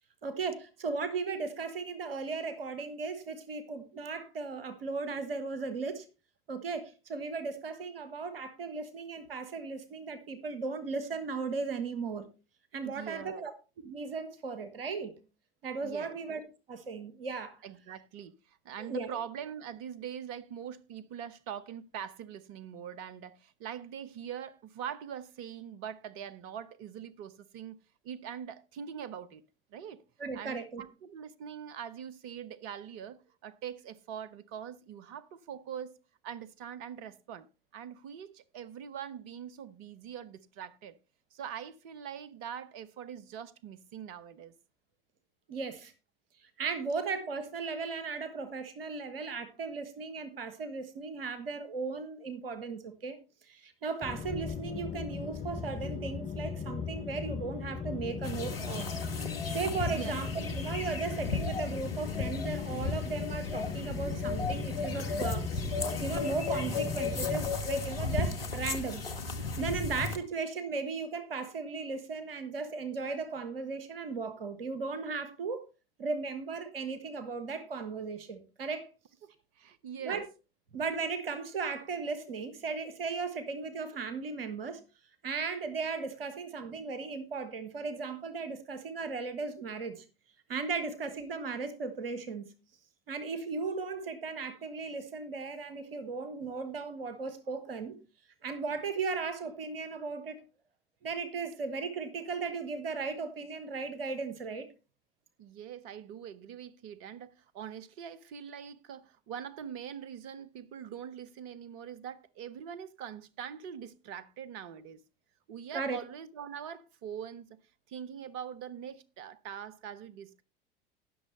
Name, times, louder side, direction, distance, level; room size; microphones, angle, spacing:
voice 1, 0.2-6.0 6.5-12.3 12.7-13.5 13.8-15.1 15.6-16.4 16.7-17.6 18.8-19.2 30.2-30.8 45.5-45.9 46.6-53.2 53.4-58.9 59.5-69.1 69.6-75.7 76.0-78.9 80.0-80.2 80.7-84.8 85.2-90.0 90.5-92.5 93.1-97.9 98.4-100.4 101.0-104.7 115.7-116.0, right 4 dB, 75° right, 1.3 m, -36 dB
voice 2, 12.8-13.5 15.8-16.2 17.6-18.3 18.6-27.8 28.0-29.4 29.7-30.0 30.3-35.9 36.2-37.5 37.7-41.0 41.3-44.5 59.9-60.2 79.2-80.2 105.4-115.0 115.5-117.6 117.9-120.4, right 8 dB, 50° right, 1.0 m, -43 dB
sound 1, 54.0-67.5, left 5 dB, 25° left, 1.5 m, -38 dB
sound 2, 58.2-70.2, left 4 dB, 80° left, 1.3 m, -35 dB
19.0 x 6.4 x 3.2 m
figure-of-eight pair, 75°, 29 cm